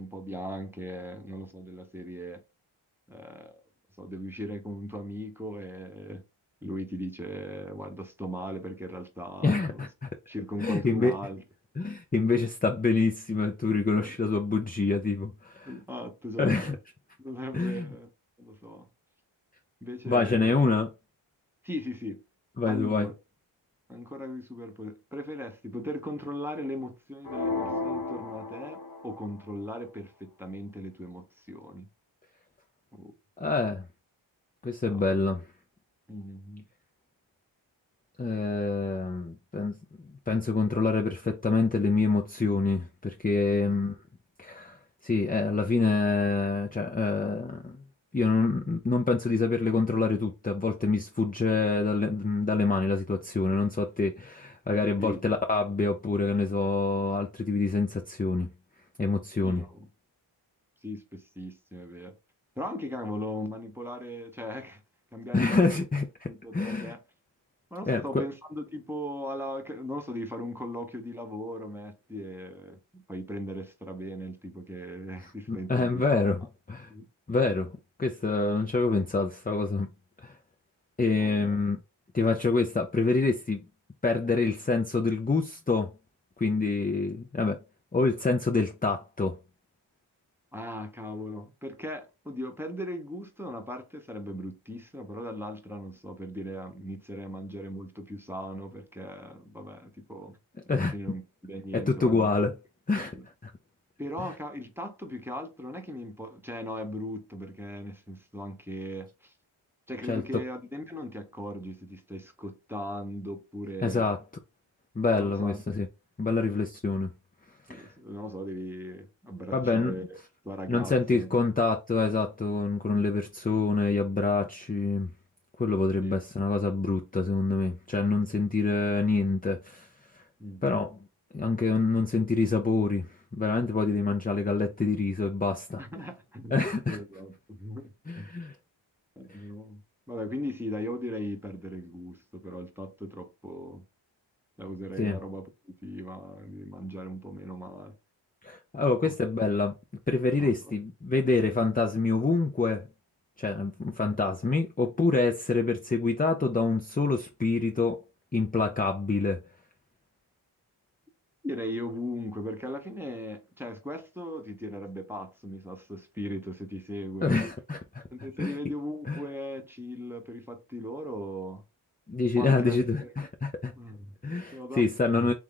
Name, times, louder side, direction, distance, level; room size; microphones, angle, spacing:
voice 1, 0.0-2.4 3.1-3.6 4.0-6.2 6.6-9.9 10.3-11.4 12.4-12.5 14.0-14.2 15.7-16.8 17.2-18.1 18.4-18.9 19.8-20.6 21.6-22.2 22.6-23.1 23.9-31.9 33.0-33.1 34.9-35.1 36.1-36.7 55.0-55.2 59.4-59.9 60.8-62.2 62.6-64.8 65.1-65.8 66.3-67.0 67.7-76.0 76.9-77.1 81.1-81.6 90.5-100.4 100.7-102.3 103.1-103.3 104.0-109.3 109.9-114.1 115.2-115.6 117.7-120.2 120.4-121.3 126.0-126.2 130.4-130.8 135.8-136.6 136.9-138.3 139.2-139.8 140.1-143.8 144.6-148.0 149.0-149.2 150.4-150.8 161.4-167.5 168.1-171.6 172.3-172.8 173.0-173.1 173.8-174.1 174.5-175.3, equal, 5° right, 1.0 m, -38 dB
voice 2, 9.4-10.1 10.6-11.1 11.8-15.7 16.4-16.7 17.5-17.9 20.1-20.9 22.6-23.1 33.4-33.8 34.6-35.4 38.2-39.7 40.3-43.9 44.4-47.8 48.1-58.5 59.0-59.6 65.3-66.1 66.5-66.9 67.9-68.2 75.5-76.4 76.7-76.9 77.3-77.7 78.0-79.9 80.2-80.3 81.0-81.8 82.1-83.6 84.0-85.9 86.4-87.6 87.9-89.4 100.7-100.9 101.7-102.5 102.9-103.1 103.4-103.5 110.1-110.2 113.8-114.2 115.0-115.9 116.2-117.1 117.7-117.9 119.5-119.9 120.7-125.1 125.6-129.9 130.6-131.0 131.3-133.1 133.3-135.8 136.5-137.0 138.1-138.5 145.0-145.2 148.4-149.7 150.1-152.9 153.4-158.0 158.3-159.4 167.2-168.0 168.4-168.5 169.1-169.2 172.1-173.7 174.2-175.3, left 3 dB, 20° left, 0.5 m, -26 dB
sound 1, 27.2-29.3, left 3 dB, 45° left, 1.0 m, -33 dB
3.6 x 3.1 x 3.8 m
cardioid pair, 45°, 49 cm